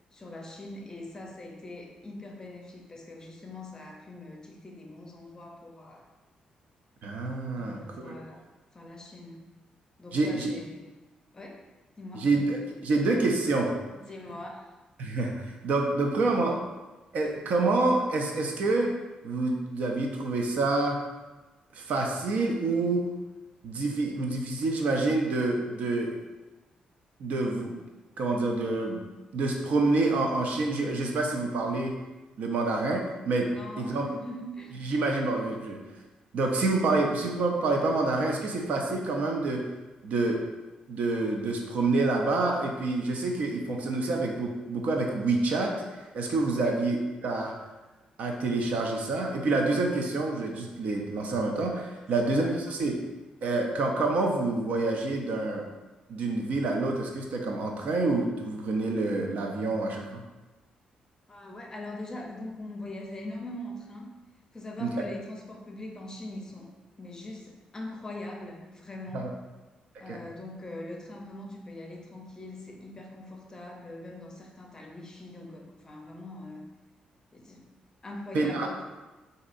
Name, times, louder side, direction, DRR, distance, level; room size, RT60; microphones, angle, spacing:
voice 1, 0.1-6.0 7.5-8.4 8.7-9.4 10.0-10.9 11.3-11.6 12.0-12.3 13.9-14.7 33.5-34.8 46.5-46.8 52.0-52.3 61.3-64.2 64.5-66.7 67.0-69.3 70.0-76.7 77.3-77.7 78.0-78.8, left 1 dB, 25° left, 0 dB, 0.5 m, -42 dB
voice 2, 7.0-8.1 10.1-10.5 12.1-13.7 15.0-16.6 17.1-18.9 19.2-21.0 21.7-23.0 23.6-26.1 27.2-27.8 28.2-29.0 29.3-32.0 32.4-33.5 33.8-34.1 34.8-35.8 36.3-39.7 40.0-40.4 40.9-45.7 46.1-47.5 48.2-53.0 53.4-55.6 56.1-60.2 64.8-65.0 69.1-69.2 70.1-70.2 78.3-78.7, right 3 dB, 70° right, 2 dB, 0.5 m, -27 dB
4.0 x 2.7 x 2.5 m, 1.2 s
cardioid pair, 105°, 3 cm